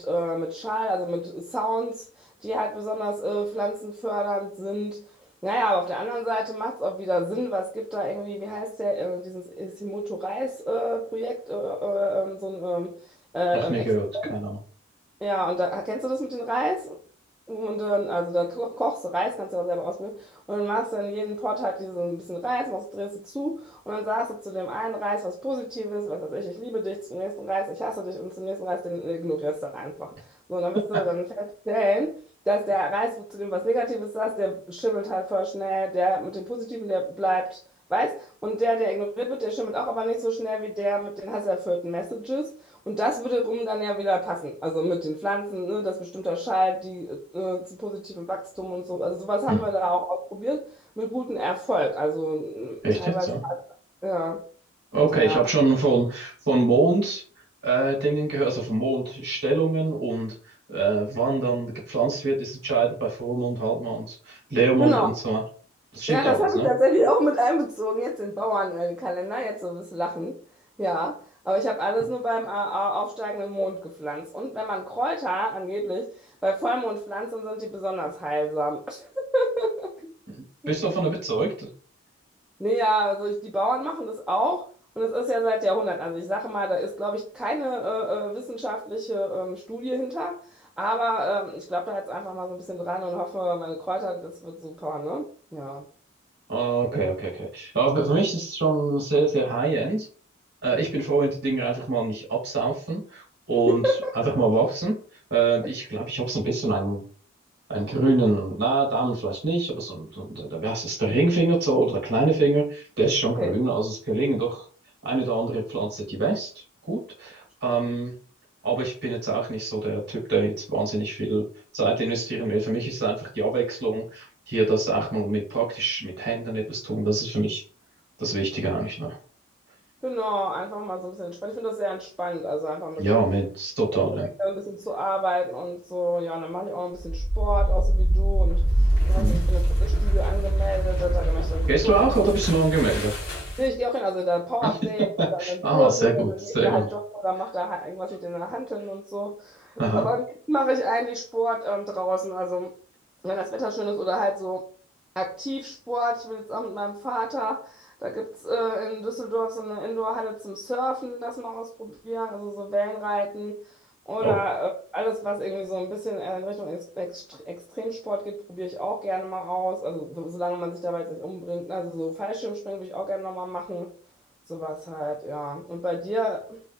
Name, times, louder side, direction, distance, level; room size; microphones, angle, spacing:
voice 1, 0.0-5.0 5.4-13.0 13.3-14.2 15.2-17.0 17.5-30.1 30.5-32.1 32.5-37.6 37.9-50.6 51.0-53.6 54.0-54.4 55.1-55.4 64.8-65.1 66.1-70.4 70.8-80.1 80.6-80.7 82.6-84.7 85.0-95.9 103.7-104.1 113.4-113.5 130.0-133.0 134.0-134.1 134.4-138.6 139.1-142.3 143.6-145.1 145.3-152.7 153.2-154.6 155.2-163.6 164.1-173.9 174.5-176.6, equal, 5° right, 0.3 m, -28 dB
voice 2, 13.5-14.6 49.5-49.6 52.8-53.4 54.9-57.2 57.6-60.3 60.7-65.4 65.9-66.7 80.7-81.7 96.5-100.1 100.6-105.0 105.3-107.0 107.7-114.6 115.0-116.5 116.9-118.1 118.6-121.4 121.7-127.6 128.2-129.2 133.0-134.3 139.1-139.4 141.7-143.1 144.6-144.7 145.2-146.3 146.5-146.9 149.8-150.1 164.2-164.4, right 3 dB, 55° right, 1.4 m, -24 dB
sound 1, 137.0-143.8, right 1 dB, 50° left, 1.2 m, -23 dB
3.3 x 2.4 x 2.5 m
head